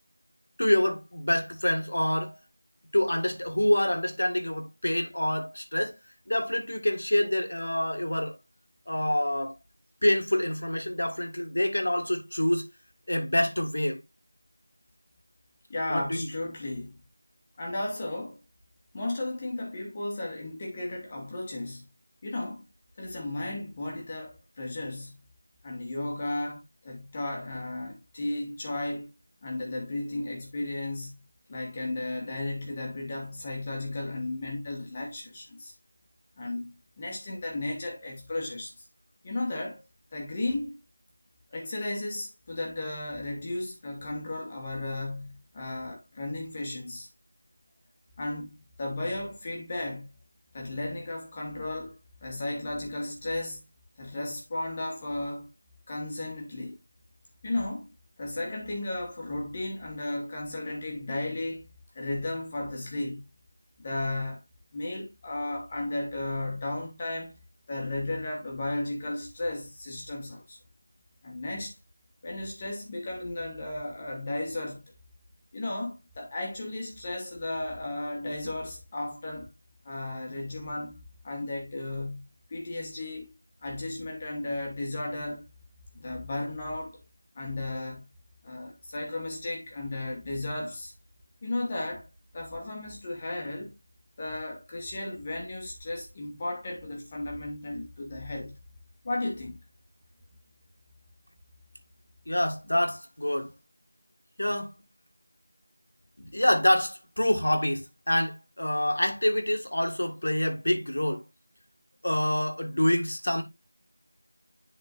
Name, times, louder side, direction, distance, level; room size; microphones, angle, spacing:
voice 1, 0.6-2.4 2.9-6.0 6.3-8.4 8.9-9.6 10.0-12.7 13.1-14.0 15.9-16.3 102.3-103.5 104.4-104.7 106.2-111.2 112.0-113.4, left 1 dB, 70° left, 1.8 m, -26 dB
voice 2, 15.7-16.9 17.6-18.4 18.9-21.8 22.2-22.7 23.0-25.1 25.6-29.1 29.4-31.2 31.5-35.7 36.4-38.7 39.2-39.8 40.1-40.8 41.5-47.1 48.2-50.1 50.5-51.9 52.2-53.7 54.0-55.5 55.9-56.8 57.4-57.9 58.2-63.2 63.8-64.4 64.7-67.4 67.7-70.6 71.2-71.7 72.2-74.8 75.5-79.5 79.8-82.2 82.5-83.3 83.6-85.5 85.9-87.0 87.3-88.1 88.4-90.9 91.4-92.0 92.3-93.7 94.2-98.5 99.0-99.6, left 2 dB, 15° left, 1.1 m, -34 dB
10.5 x 3.7 x 2.4 m
figure-of-eight pair, 180°, 0 cm